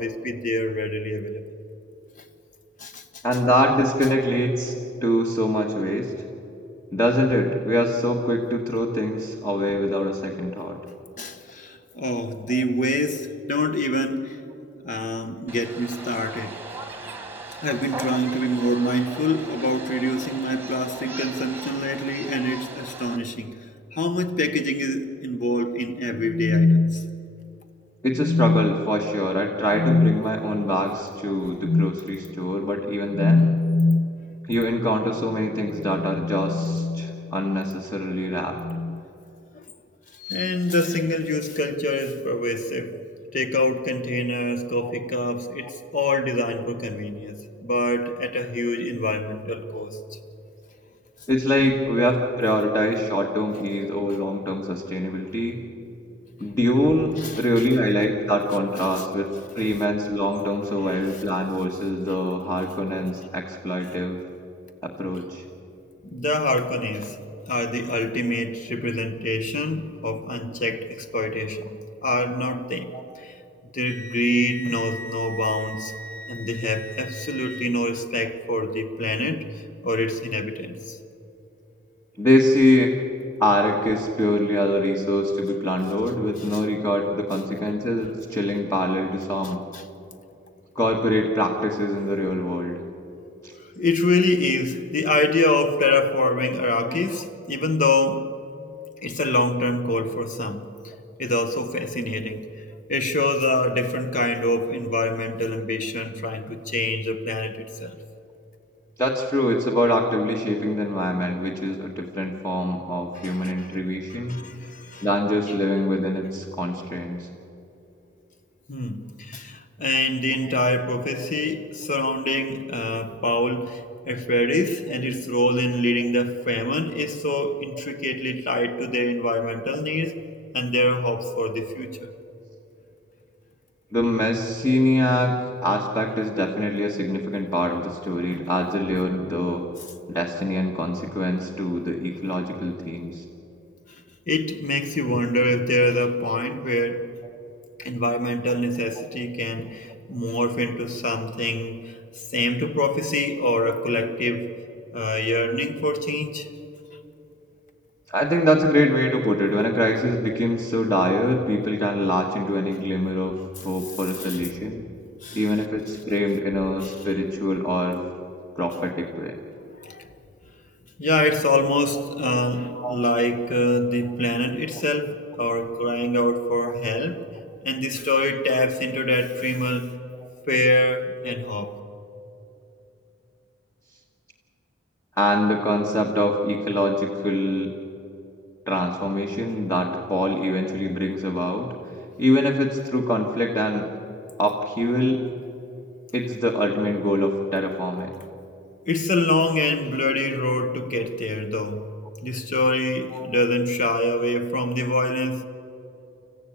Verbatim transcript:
High speed they are readily available. And that disconnect leads to so much waste, doesn't it? We are so quick to throw things away without a second thought. Oh, the waste don't even um, get me started. I've been trying to be more mindful about reducing my plastic consumption lately, and it's astonishing how much packaging is involved in everyday items. It's a struggle for sure. I try to bring my own bags to the grocery store, but even then, you encounter so many things that are just unnecessarily wrapped. And the single use culture is pervasive. Takeout containers, coffee cups, it's all designed for convenience, but at a huge environmental cost. It's like we have prioritized short term ease over long term sustainability. Dune really highlights that contrast with Freeman's long term survival plan versus the Harkonnen's exploitative approach. The Harkonnens are the ultimate representation of unchecked exploitation, are not they? Their greed knows no bounds, and they have absolutely no respect for the planet or its inhabitants. They see Arrakis purely as a resource to be plundered with no regard to the consequences. It's chilling parallel to some corporate practices in the real world. It really is the idea of terraforming Arrakis, even though it's a long term goal for some, is also fascinating. It shows a different kind of environmental ambition trying to change the planet itself. That's true. It's about actively shaping the environment, which is a different form of human intervention than just living within its constraints. And the entire prophecy surrounding uh, Paul Atreides and its role in leading the famine is so intricately tied to their environmental needs and their hopes for the future. The messianic aspect is definitely a significant part of the story. It adds a layer of the destiny and consequence to the ecological themes. It makes you wonder if there is a point where environmental necessity can morph into something same to prophecy or a collective uh, yearning for change. I think that's a great way to put it. When a crisis becomes so dire, people can latch into any glimmer of hope for a solution, even if it's framed in a spiritual or prophetic way. Yeah, it's almost uh, like uh, the planet itself are crying out for help, and the story taps into that primal fear and hope. And the concept of ecological transformation that Paul eventually brings about, even if it's through conflict and upheaval, it's the ultimate goal of terraforming. It's a long and bloody road to get there, though. The story doesn't shy away from the violence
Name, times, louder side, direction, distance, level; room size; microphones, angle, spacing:
voice 1, 0.0-1.4 2.8-3.2 11.2-14.4 14.8-16.6 17.6-23.6 23.9-27.0 39.5-39.6 40.3-43.0 43.3-50.0 57.2-57.4 59.0-59.1 60.8-61.0 66.0-67.2 67.5-72.9 73.2-73.3 73.7-75.9 76.3-81.0 86.4-86.6 87.6-87.7 89.7-89.8 93.8-98.3 99.0-100.7 101.2-102.5 102.9-108.0 113.2-113.8 114.1-115.1 118.7-130.1 130.5-132.1 138.3-138.5 144.3-147.1 147.8-151.9 152.3-154.5 154.9-156.5 164.1-164.4 165.2-165.5 166.8-166.9 169.8-170.0 171.0-177.2 177.6-179.9 180.5-181.7 198.9-201.9 202.2-205.4, left 1 dB, 45° left, 1.0 m, -25 dB
voice 2, 3.2-4.7 5.0-6.1 6.9-10.8 12.5-12.6 19.1-19.2 20.9-21.0 28.0-33.6 34.5-38.6 40.3-40.4 44.8-44.9 51.3-55.6 56.4-59.2 59.5-64.2 64.8-65.4 72.9-73.0 82.2-82.9 83.4-89.6 90.7-92.8 93.4-93.5 96.9-97.0 109.0-114.4 115.0-117.3 120.4-120.5 133.9-139.6 140.1-143.2 158.1-163.4 163.6-164.8 165.3-168.0 168.5-169.3 172.7-173.0 185.2-187.7 188.7-191.7 192.2-193.9 194.4-195.2 196.1-198.1 203.1-203.3, left 1 dB, 15° left, 1.4 m, -24 dB
sound 1, 15.5-23.2, right 2 dB, 10° right, 1.6 m, -37 dB
sound 2, 26.2-27.5 28.1-28.9 29.7-30.2 31.6-32.0 33.1-34.1 35.6-37.5 38.6-39.0 40.2-40.5, left 3 dB, 70° left, 0.7 m, -23 dB
Wind instrument woodwind instrument, 73.8-77.7, equal, 85° left, 1.6 m, -38 dB
26.5 x 15.0 x 8.5 m
head